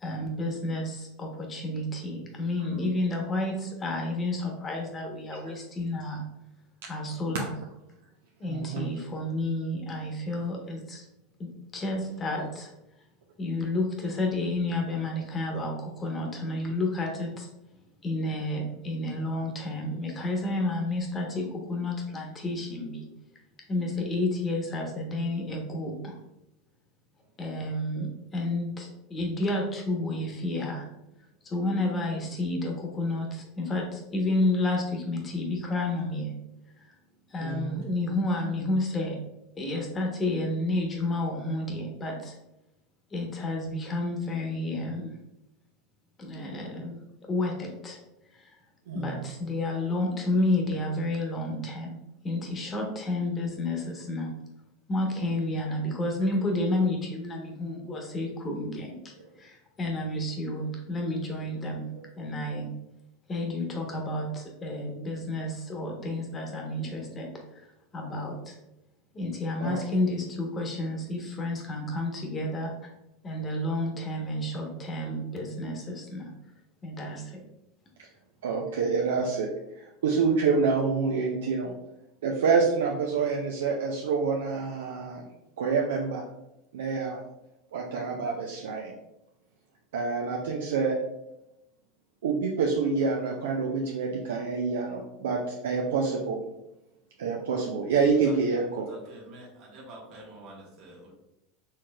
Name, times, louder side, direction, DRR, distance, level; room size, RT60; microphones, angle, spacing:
voice 1, 0.0-6.3 6.9-7.5 8.4-11.0 11.4-12.7 13.4-17.5 18.0-23.1 23.7-26.2 27.4-30.8 31.4-36.3 36.8-36.9 37.3-39.2 39.6-42.3 43.1-45.2 46.2-48.0 48.3-48.6 48.9-52.0 52.2-54.3 54.9-59.0 59.4-61.9 62.2-62.7 63.3-67.7 67.9-68.6 69.1-72.7 73.2-76.3 76.8-77.4, left 2 dB, 30° left, 1 dB, 1.1 m, -30 dB
voice 2, 8.5-8.9 37.4-37.8 48.9-49.1 69.6-69.8 78.0-78.1 78.4-79.5 79.8-81.7 82.2-85.2 85.6-86.2 86.7-87.2 87.7-88.9 89.9-91.0 92.2-96.4 97.2-98.9, right 5 dB, 80° right, 0 dB, 0.4 m, -27 dB
voice 3, 98.9-101.1, right 1 dB, 50° right, -3 dB, 1.1 m, -47 dB
4.3 x 3.1 x 2.3 m, 0.88 s
hypercardioid pair, 100°, 0 cm